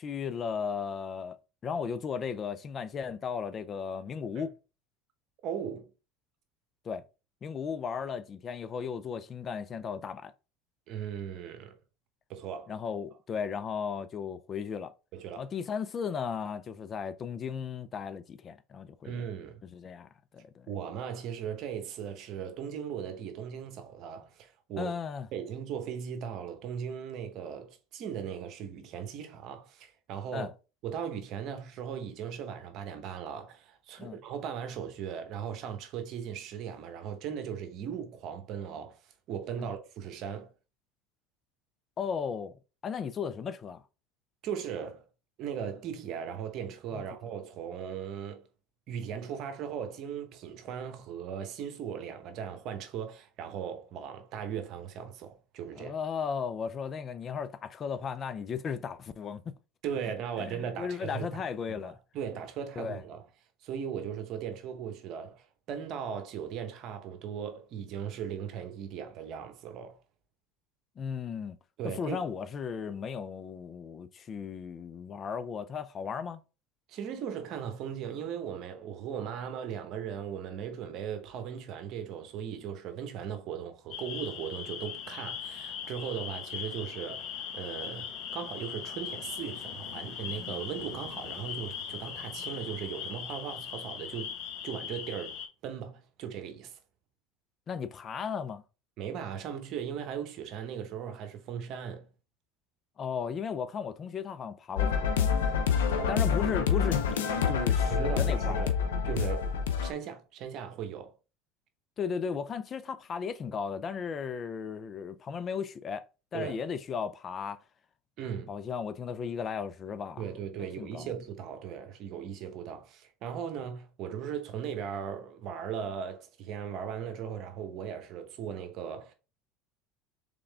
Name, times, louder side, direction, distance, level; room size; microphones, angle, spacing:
voice 1, 0.0-1.4 1.6-4.5 6.8-7.0 7.4-10.3 12.7-14.9 15.4-19.2 19.7-20.7 24.8-25.3 30.3-30.5 34.0-34.2 39.6-39.7 42.0-42.6 42.8-43.8 46.9-47.0 55.8-59.5 60.4-62.0 62.8-63.0 71.0-71.6 71.8-76.4 97.7-98.6 103.0-105.3 106.1-108.7 112.0-116.0 116.3-117.6 118.5-120.2 120.8-121.2, left 6 dB, 35° left, 0.4 m, -35 dB
voice 2, 5.4-5.9 10.9-11.8 12.3-12.7 15.1-15.5 19.0-19.6 20.7-24.9 25.3-30.5 30.8-39.0 39.3-40.5 44.4-45.0 45.4-48.4 48.9-55.9 59.8-63.3 63.6-70.0 71.8-72.2 76.9-94.4 94.6-95.4 95.6-96.8 99.0-102.1 106.0-106.2 107.9-108.7 109.0-109.5 109.8-111.1 116.3-116.6 118.2-118.5 120.2-129.1, right 8 dB, 55° right, 1.0 m, -38 dB
sound 1, 83.9-95.5, left 8 dB, 60° left, 0.8 m, -40 dB
sound 2, 104.8-109.9, left 7 dB, 85° left, 0.6 m, -27 dB
3.6 x 3.5 x 3.3 m
supercardioid pair, 95°, 0 cm